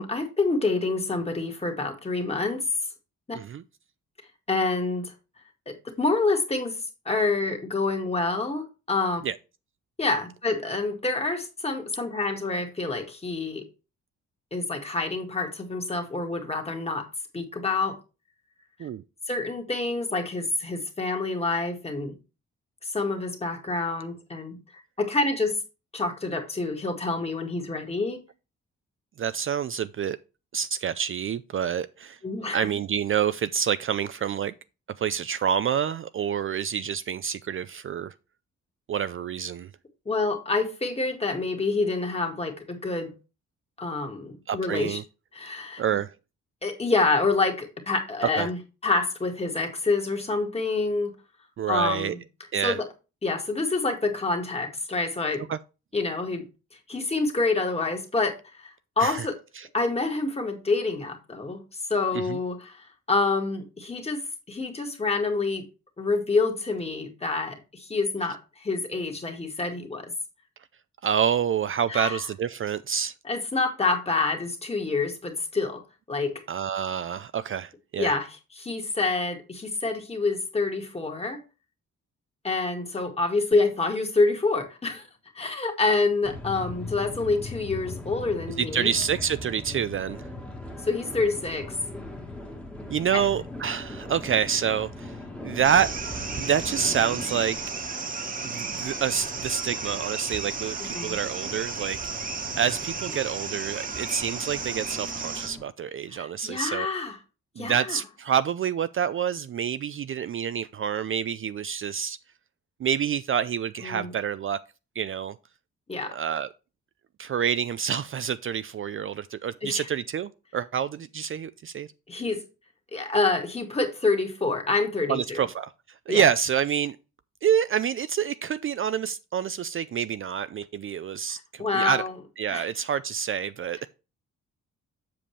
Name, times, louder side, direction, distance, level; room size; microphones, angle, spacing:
voice 1, 0.0-2.6 3.3-3.4 4.5-5.1 5.7-6.8 7.1-9.2 10.0-13.6 14.5-17.1 17.3-18.0 19.3-22.2 22.8-24.6 25.0-25.6 25.9-28.2 32.2-32.6 40.1-43.1 43.8-45.0 45.3-45.8 46.6-51.1 51.7-52.2 52.6-52.9 53.2-55.5 55.9-56.5 56.9-58.4 58.6-59.4 59.7-61.6 61.9-62.8 63.1-64.2 64.5-65.6 66.0-70.1 71.9-72.2 73.3-75.8 76.1-76.3 78.0-78.3 78.6-81.4 82.4-85.0 85.4-88.9 90.9-91.8 93.1-93.2 100.9-101.2 106.1-107.2 107.6-108.0 113.8-114.1 115.9-116.1 119.6-119.9 122.1-122.4 122.9-125.5 126.1-126.2 131.6-132.1 132.5-132.7, left 3 dB, 20° left, 1.9 m, -27 dB
voice 2, 29.2-30.2 30.5-32.2 32.5-34.5 35.0-38.1 38.9-39.7 44.5-45.0 45.8-46.1 48.4-48.5 51.6-52.1 52.5-52.8 55.5-55.6 59.0-59.3 59.6-59.7 62.1-62.4 71.0-73.1 76.5-78.1 88.6-90.2 92.9-95.2 95.4-95.9 96.4-97.6 98.4-102.0 102.6-106.9 107.6-112.2 112.8-114.6 115.0-115.4 116.1-116.5 117.2-121.9 125.1-125.7 126.1-127.0 127.4-132.0 132.4-133.9, right 8 dB, 45° right, 0.4 m, -27 dB
sound 1, 86.2-105.6, left 2 dB, 5° left, 1.5 m, -40 dB
sound 2, 95.6-105.5, right 4 dB, 30° right, 0.9 m, -34 dB
7.6 x 7.0 x 3.2 m
wide cardioid pair, 145°, 29 cm